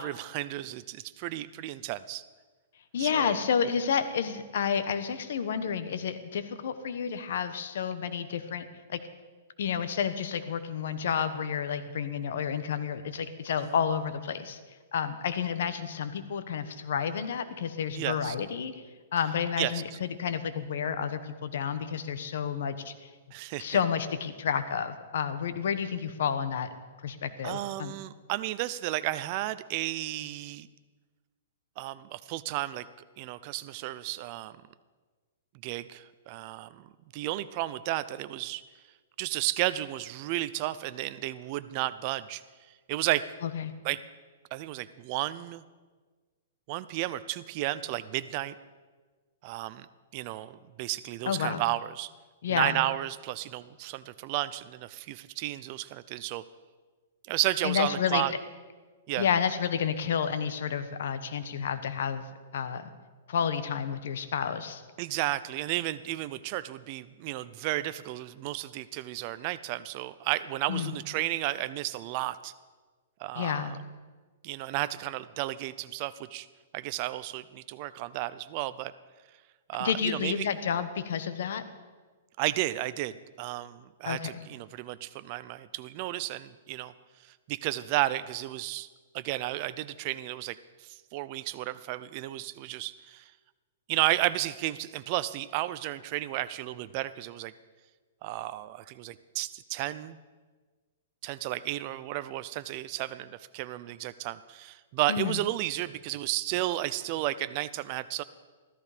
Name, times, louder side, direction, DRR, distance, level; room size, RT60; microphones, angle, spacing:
voice 1, 0.0-2.2 3.0-3.4 13.6-13.8 17.9-18.3 19.6-20.0 23.3-23.8 27.4-30.7 31.8-32.8 33.2-34.6 35.6-38.6 39.2-42.4 42.9-43.2 43.8-44.0 44.5-45.6 46.7-48.5 49.4-49.9 50.1-52.1 52.5-56.4 57.3-58.3 59.1-59.3 65.0-72.5 73.2-73.8 74.4-76.5 76.7-78.9 79.7-80.5 82.4-86.9 87.2-88.9 89.1-93.3 93.9-97.5 98.2-100.2 101.2-108.2, right 16 dB, 35° right, 15 dB, 0.5 m, -33 dB
voice 2, 2.9-9.0 9.6-14.6 14.9-18.8 19.1-23.1 23.6-26.7 27.0-27.9 43.4-43.7 51.3-51.6 52.4-52.8 57.6-58.3 59.2-62.3 62.5-62.9 63.3-64.8 70.7-70.9 73.3-73.8 79.8-81.6 84.0-84.3 105.1-105.4, left 7 dB, 65° left, 11 dB, 1.1 m, -30 dB
14.0 x 13.5 x 5.1 m, 1.4 s
hypercardioid pair, 160°, 0 cm